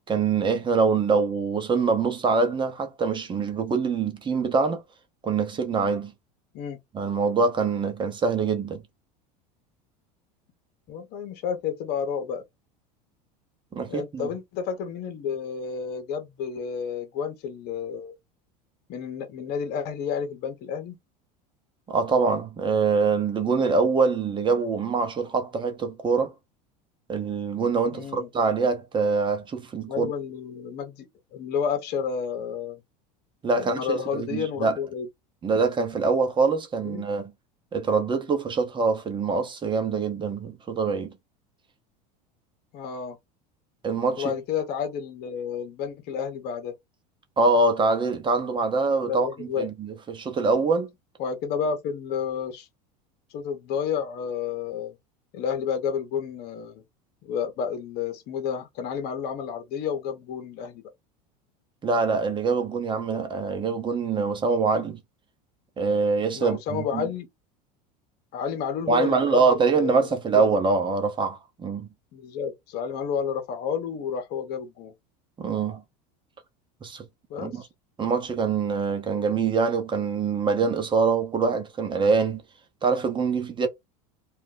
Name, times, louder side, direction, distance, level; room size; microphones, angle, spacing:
voice 1, 0.1-4.8 5.2-6.1 6.9-8.8 13.7-14.3 21.9-26.3 27.1-30.1 33.4-34.8 35.4-37.3 37.7-41.1 43.8-44.3 47.4-50.9 61.8-65.0 65.8-67.1 68.9-71.9 75.4-75.8 76.8-77.0 77.4-77.6 78.0-82.4 82.8-83.7, right 4 dB, 25° right, 0.9 m, -24 dB
voice 2, 10.9-12.4 13.9-18.1 18.9-21.0 27.9-28.3 29.9-32.8 33.6-35.1 36.8-37.0 42.7-43.2 44.2-46.7 49.0-49.7 51.2-52.7 53.3-54.9 55.3-56.8 57.2-60.8 66.3-67.3 68.3-69.4 69.7-70.5 72.1-74.9 77.3-77.7 79.3-79.4, left 7 dB, 55° left, 1.0 m, -31 dB
2.5 x 2.1 x 3.8 m
supercardioid pair, 100°, 20 cm